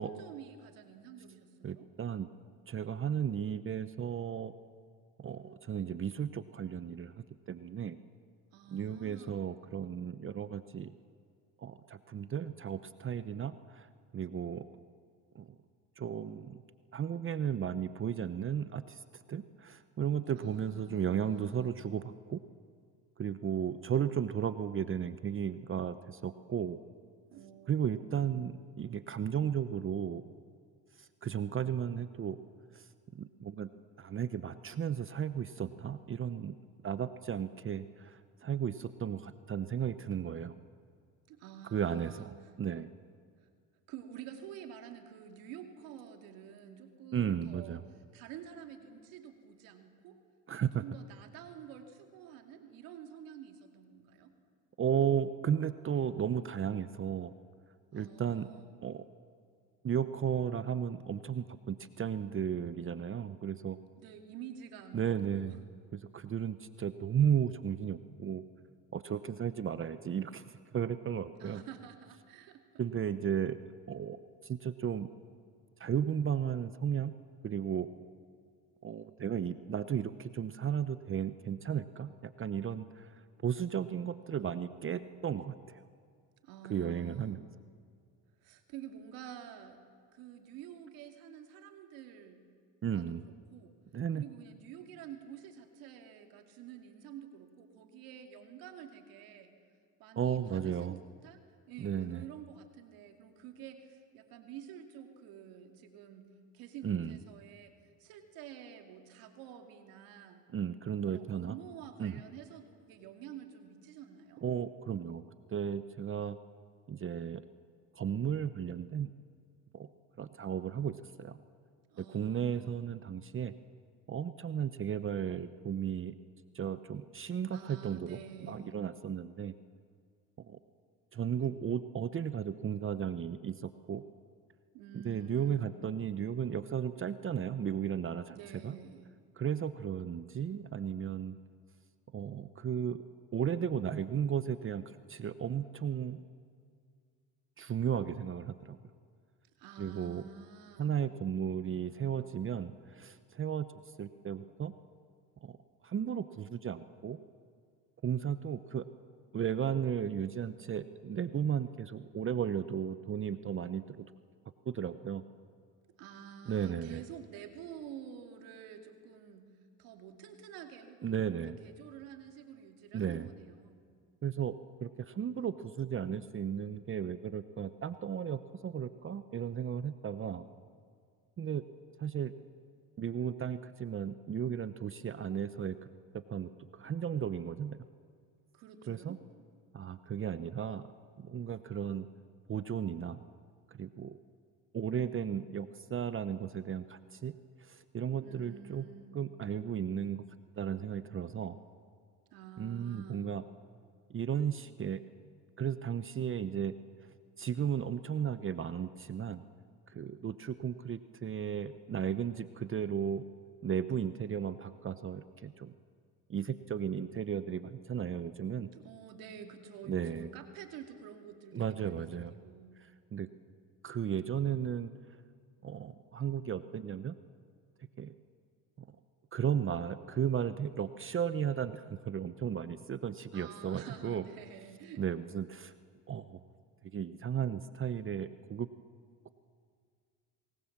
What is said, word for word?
어떤 어 점이 가장 인상적이셨어요? 일단 제가 하는 일에서 어 저는 이제 미술 쪽 관련 일을 하기 때문에 아. 뉴욕에서 그런 여러 가지 어 작품들, 작업 스타일이나 그리고 어 좀 한국에는 많이 보이지 않는 아티스트들 뭐 이런 것들 보면서 좀 아. 영향도 서로 주고받고 그리고 저를 좀 돌아보게 되는 계기가 됐었고 그리고 일단 이게 감정적으로 그전까지만 해도 음 '뭔가 남에게 맞추면서 살고 있었나? 이런 나답지 않게 살고 있었던 것 같다.'는 생각이 드는 거예요 그 아. 안에서. 네. 그 우리가 소위 말하는 그 뉴요커들은 쪼끔 음 더 맞아요. 다른 사람의 눈치도 보지 않고 이렇게 좀 더 나다운 걸 추구하는 이런 성향이 있었던 건가요? 어 근데 또 너무 다양해서 일단 어. 어 뉴요커라 하면 엄청 바쁜 직장인들이잖아요. 그래서 네. 이미지가 그렇고. 네네. 그래서 그들은 진짜 너무 정신이 없고 '어 저렇게 살지 말아야지.' 이렇게 생각을 했던 것 같고요. 근데 인제 어 진짜 좀 자유분방한 성향 그리고 어 '내가 이 나도 이렇게 좀 살아도 되 괜찮을까?' 약간 이런 보수적인 것들을 많이 깼던 것 같아요 그 여행을 아. 하면서. 되게 뭔가 그 뉴욕에 사는 사람들과도 음. 그렇고 네네. 그리고 그냥 뉴욕이라는 도시 자체가 주는 인상도 그렇고 거기에 영감을 되게 많이 어 받으신 맞아요. 듯한 예 네네. 그런 것 같은데 그럼 그게 약간 미술 쪽 그 지금 계신 음. 곳에서의 실제 뭐 작업이나 음 그런 또 변화? 업무와 음. 관련해서도 그게 영향을 좀 미치셨나요? 어 그럼요. 그때 제가 이제 건물 관련된 뭐 그런 작업을 하고 있었어요. 근데 아. 국내에서는 당시에 엄청난 재개발 붐이 진짜 좀 심각할 아 정도로 막 네. 일어났었는데 어 전국 옷 어딜 가도 공사장이 있었고 근데 뉴욕에 음. 갔더니 뉴욕은 역사가 좀 짧잖아요 미국이란 나라 자체가. 네. 그래서 그런지 아니면 어 그 오래되고 낡은 것에 대한 가치를 엄청 중요하게 생각을 하더라고요. 그리고 아. 하나의 건물이 세워지면 세워졌을 때부터 어 함부로 부수지 않고 공사도 그 외관을 유지한 채 내부만 계속 오래 걸려도 돈이 더 많이 들어도 바꾸더라고요. 아 네네네. 계속 내부를 쪼끔 더 뭐 튼튼하게 혹은 뭐 이렇게 네네. 개조를 하는 식으로 유지를 하는 네. 거네요. 그래서 그렇게 '함부로 부수지 않을 수 있는 게 왜 그럴까? 땅덩어리가 커서 그럴까?' 이런 생각을 했다가 근데 사실 미국은 땅이 크지만 뉴욕이라는 도시 안에서의 그 복잡함은 또 그 한정적인 거잖아요. 그래서 그렇죠. 아 그게 아니라 뭔가 그런 보존이나 그리고 오래된 역사라는 것에 대한 가치 이런 것들을 음. 쪼끔 알고 있는 것 같다라는 생각이 들어서 음 아. 뭔가 이런 식의 그래서 당시에 이제 지금은 엄청나게 많지만 그 노출 콘크리트의 낡은 집 그대로 내부 인테리어만 바꿔서 이렇게 좀 이색적인 인테리어들이 많잖아요 요즘은. 어 네 그쵸. 요즘 네. 카페들도 그런 곳들 되게 맞아요, 맞아요. 많아지고. 근데 그 예전에는 어 한국이 어땠냐면 되게 어 그런 말 그 말을 되게 럭셔리하다는 단어를 엄청 많이 쓰던 시기였어 아 가지고 네. 네 무슨 어 되게 이상한 스타일의 고급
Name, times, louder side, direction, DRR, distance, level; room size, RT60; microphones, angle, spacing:
voice 1, 0.0-1.9 8.5-9.4 20.3-21.8 27.3-28.2 41.3-42.5 43.9-47.8 48.1-50.2 50.6-54.3 57.9-58.8 64.0-65.6 71.4-72.6 84.4-85.4 86.4-87.4 88.4-89.8 90.1-92.4 92.9-93.8 94.2-99.5 100.0-101.4 101.7-107.7 108.0-110.4 110.9-114.4 121.9-122.9 127.5-128.7 134.7-135.7 138.3-139.1 149.6-151.0 166.0-173.8 188.5-189.2 198.2-199.2 202.3-203.3 218.7-222.8 233.3-235.0, right 9 dB, 80° right, 4 dB, 2.5 m, -49 dB
voice 2, 1.6-2.3 2.7-4.5 5.2-7.1 7.5-8.0 8.7-10.9 11.6-13.9 14.1-14.7 15.3-15.5 16.0-16.6 16.9-19.0 19.3-22.4 23.2-26.8 27.7-30.2 31.0-32.4 32.7-32.9 33.1-33.7 34.0-36.6 36.8-40.6 41.7-42.9 47.1-47.8 50.5-50.8 54.8-57.3 57.9-58.5 58.8-59.0 59.8-63.8 64.9-65.6 65.9-68.4 68.9-71.6 72.8-73.6 73.9-74.2 74.4-75.1 75.8-77.1 77.4-77.9 78.8-83.1 83.4-85.8 86.7-87.4 92.8-93.2 93.9-94.2 100.2-100.9 101.8-102.3 106.8-107.2 110.5-111.6 112.0-112.2 114.4-115.2 115.5-116.4 116.9-117.4 118.0-119.1 119.7-119.9 120.2-121.4 122.0-123.5 124.1-126.1 126.5-128.2 128.5-129.5 130.5-130.6 131.1-134.0 134.9-138.4 138.6-138.8 139.4-141.4 142.1-143.0 143.3-146.2 147.6-148.8 149.8-150.2 150.8-153.7 154.0-154.7 155.4-155.6 155.8-157.2 158.0-158.8 159.3-164.0 164.7-165.2 166.5-167.0 171.0-171.6 172.9-173.3 174.2-174.5 174.8-180.4 181.4-181.6 182.0-182.3 183.0-185.8 186.1-187.8 188.9-189.2 189.7-190.8 191.2-192.1 192.5-193.2 193.8-194.2 194.7-197.3 197.6-198.9 199.1-200.2 200.6-201.6 202.6-203.4 204.1-205.0 205.6-206.7 207.4-209.4 209.9-213.2 213.6-215.7 216.3-218.7 219.9-220.3 221.5-222.3 223.1-223.3 223.8-224.9 225.6-227.1 228.0-228.1 228.8-228.9 229.3-234.2 235.0-235.7 236.1-236.4 236.9-238.7, right 8 dB, 35° right, 13 dB, 0.8 m, -34 dB
27.5 x 20.0 x 7.4 m, 2.1 s
supercardioid pair, 80°, 35 cm